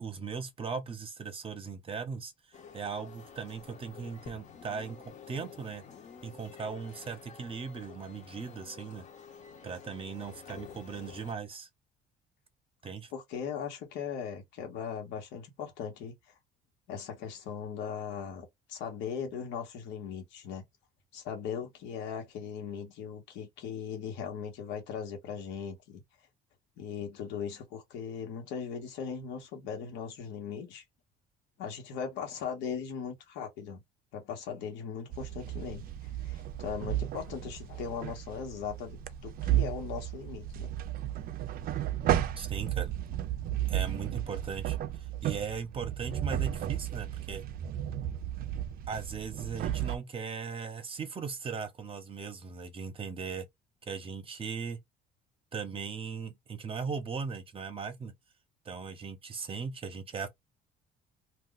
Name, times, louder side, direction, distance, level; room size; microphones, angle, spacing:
voice 1, 0.0-5.0 5.3-5.8 6.2-9.1 9.6-11.7 12.8-13.1 42.4-42.9 43.7-47.4 48.9-53.5 53.9-54.8 55.5-58.1 58.6-60.3, right 5 dB, 30° right, 0.8 m, -38 dB
sound 1, 2.5-11.4, left 6 dB, 40° left, 0.8 m, -50 dB
voice 2, 13.1-16.3 16.9-20.6 21.1-26.0 26.8-30.8 31.6-33.8 34.1-40.7, left 7 dB, 85° left, 1.1 m, -39 dB
sound 2, 35.1-50.0, right 12 dB, 55° right, 0.4 m, -34 dB
2.3 x 2.3 x 3.8 m
cardioid pair, 110°, 18 cm